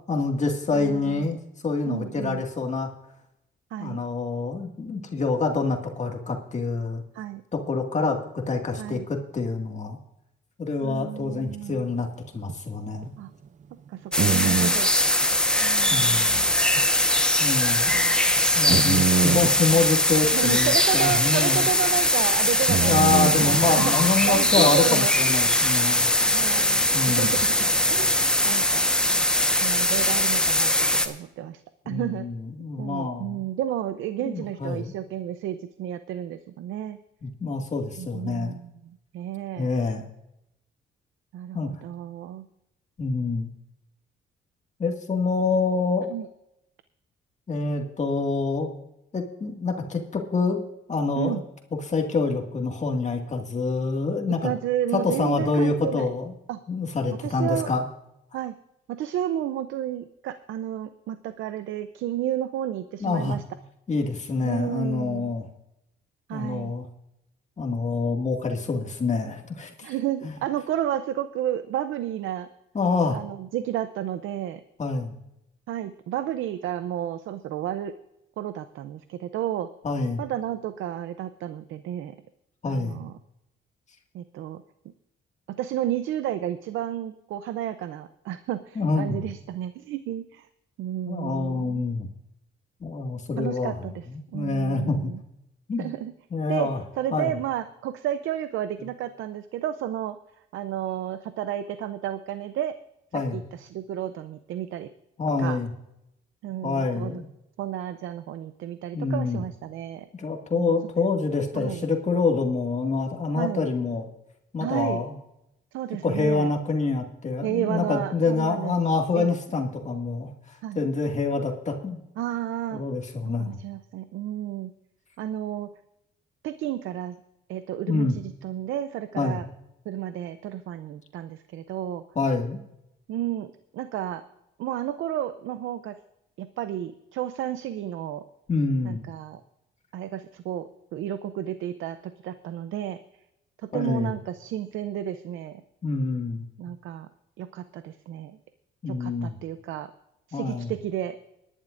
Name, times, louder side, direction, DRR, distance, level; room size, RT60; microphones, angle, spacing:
voice 1, 0.1-1.4 1.6-2.9 3.8-7.0 7.5-10.0 10.6-12.1 12.3-13.1 15.9-16.5 17.4-17.9 18.5-21.7 22.8-26.2 26.5-26.7 26.9-27.3 31.9-33.4 34.2-34.9 37.2-38.6 39.6-40.0 41.5-41.7 43.0-43.5 44.8-46.1 47.5-48.7 49.1-50.6 50.9-51.4 51.7-54.5 54.9-56.3 56.7-57.8 63.0-63.4 63.9-65.5 66.3-66.8 67.6-69.9 70.2-70.4 72.7-73.2 74.8-75.2 79.8-80.2 82.6-83.0 88.8-89.3 91.1-92.1 92.8-93.7 94.1-95.1 95.7-95.9 96.3-96.8 97.1-97.3 103.1-103.4 105.2-105.7 106.6-107.2 108.9-109.4 110.2-114.1 114.5-115.1 116.0-122.0 122.7-123.6 127.9-128.2 129.2-129.4 132.2-132.6 138.5-139.0 143.7-144.1 145.8-146.7 148.8-149.4 150.3-150.7, left 4 dB, 35° left, 2 dB, 2.0 m, -26 dB
voice 2, 0.7-1.3 1.9-2.4 3.7-4.0 7.1-7.4 8.8-9.1 10.8-11.9 13.2-13.3 13.9-14.9 15.6-16.5 17.9-18.2 19.0-19.9 20.3-23.9 24.3-25.1 26.2-29.2 29.6-32.3 32.6-37.0 38.0-39.7 41.3-42.5 46.1-46.3 51.2-51.4 54.4-56.1 56.5-56.6 57.2-57.7 58.3-58.6 58.9-63.4 64.4-65.3 66.3-66.7 69.8-72.5 73.1-74.6 75.7-77.9 78.4-79.7 80.2-82.2 82.7-83.1 84.1-84.6 85.5-90.5 90.8-91.8 93.4-94.1 94.3-95.2 95.8-96.1 96.5-96.7 97.0-100.2 100.5-102.7 103.3-104.9 105.4-105.6 106.4-107.2 107.6-110.1 110.5-110.7 111.5-111.9 113.3-113.6 114.6-115.0 115.7-116.5 117.4-118.7 119.2-119.3 120.6-120.8 122.2-122.8 123.4-124.7 125.2-125.7 126.4-127.2 127.5-129.5 129.9-132.0 133.1-134.2 134.6-136.0 136.4-138.2 138.8-139.4 139.9-143.0 143.6-145.6 146.6-147.1 147.4-148.4 148.8-149.9 150.3-151.2, right 11 dB, 85° right, 12 dB, 0.6 m, -31 dB
sound 1, 12.5-12.6 13.0-13.1 14.2-14.8 16.8-16.9 17.2-17.3 18.7-19.5 21.6-21.7 22.7-23.8, right 8 dB, 40° right, 0.4 m, -24 dB
sound 2, 14.1-31.1, left 1 dB, 5° left, 1.2 m, -21 dB
21.0 x 11.0 x 2.5 m, 0.84 s
cardioid pair, 90°, 20 cm